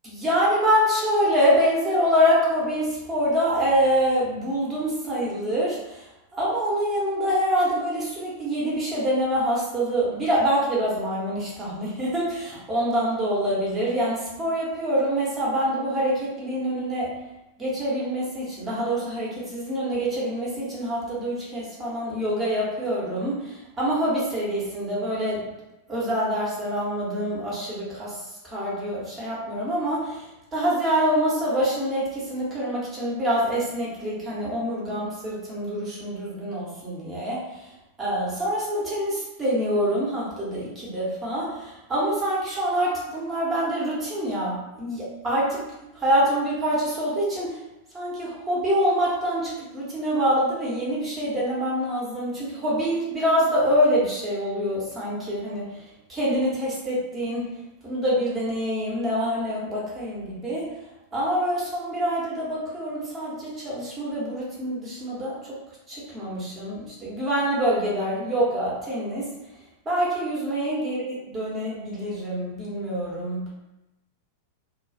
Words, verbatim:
Yani ben şöyle benzer olarak hobi sporda eee, buldum sayılır. Ama onun yanında herhalde böyle sürekli yeni bir şey deneme hastalığı, bir, belki de biraz maymun iştahlıyım. Ondan da olabilir. Yani spor yapıyorum. Mesela ben de bu hareketliliğin önüne geçebilmesi için, daha doğrusu hareketsizliğin önüne geçebilmesi için haftada üç kez falan yoga yapıyorum. Ama hobi seviyesinde böyle özel dersler almadığım aşırı kas, kardiyo şey yapmıyorum ama daha ziyade o masa başının etkisini kırmak için biraz esneklik, hani omurgam, sırtım, duruşum düzgün olsun diye. Ee, sonrasında tenis deniyorum haftada iki defa. Ama sanki şu an artık bunlar bende rutin ya. Artık hayatımın bir parçası olduğu için sanki hobi olmaktan çıkıp rutine bağladı ve yeni bir şey denemem lazım. Çünkü hobi biraz da öyle bir şey oluyor sanki. Hani kendini test ettiğin, bunu da bir deneyeyim, ne var ne yok bakayım gibi. Ama böyle son bir ayda da bakıyorum sadece çalışma ve bu rutinin dışına da çok çıkmamışım. İşte güvenli bölgeler, yoga, tenis. Belki yüzmeye geri dönebilirim, bilmiyorum.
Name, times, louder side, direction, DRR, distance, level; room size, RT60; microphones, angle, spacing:
voice 1, 0.0-6.0 6.3-17.1 17.6-25.4 25.9-37.6 38.0-47.6 47.9-55.7 56.1-57.5 57.8-60.6 61.1-65.3 65.9-69.3 69.8-73.4, equal, 20° right, -7 dB, 0.9 m, -25 dB
2.3 x 2.2 x 2.6 m, 0.94 s
figure-of-eight pair, 90°, 0 cm